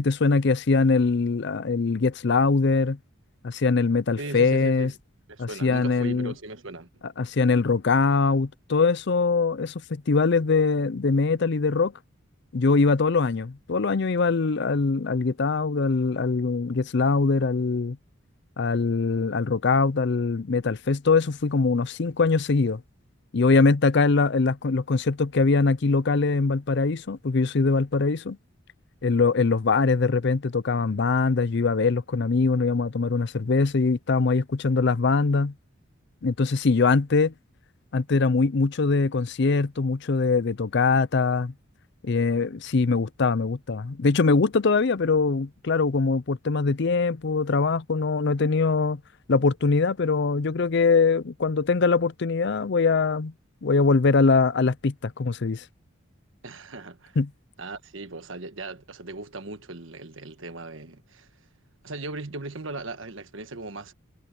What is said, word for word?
¿Te suena que hacían el, ah, el Gets Louder, hacían el Metal Sí, sí, sí, sí, sí. Fest, Me suena. hacían Nunca fui, pero el, sí me suena. ha- hacían el Rock Out, todos eso, esos festivales de, de metal y de rock? Yo iba todos los años. Todos los años iba al, al, al Get Out, al, al Gets Louder, al, al, al Rock Out, al Metal Fest, todo eso fui como unos cinco años seguidos. Y obviamente acá en, la- en las con- los conciertos que habían aquí locales en Valparaíso, porque yo soy de Valparaíso, en, lo- en los bares de repente tocaban bandas, yo iba a verlos con amigos, nos íbamos a tomar una cerveza y estábamos ahí escuchando las bandas. Entonces sí, yo antes, antes era muy, mucho de conciertos, mucho de, de tocata. Eh, sí, me gustaba, me gustaba. De hecho, me gusta todavía, pero claro, como por temas de tiempo, trabajo, no, no he tenido la oportunidad, pero yo creo que cuando tenga la oportunidad voy a, voy a volver a la- a las pistas, como se dice. Ah, sí, pues, o sea, ya, ya- o sea, te gusta mucho el, el- el tema de... O sea, yo, por ej- yo, por ejemplo, la, la- la experiencia como más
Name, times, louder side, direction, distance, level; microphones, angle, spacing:
voice 1, 0.0-3.0 3.4-4.9 5.4-6.3 7.2-11.9 12.5-18.0 18.6-22.8 23.3-28.4 29.0-35.5 36.2-37.3 37.9-41.5 42.0-49.0 49.3-53.3 53.6-55.6 57.2-57.3, left 4 dB, 55° left, 0.5 m, -22 dB
voice 2, 4.2-4.9 5.3-6.9 56.4-57.2 57.6-61.3 61.8-63.9, right 2 dB, 70° right, 1.4 m, -38 dB
head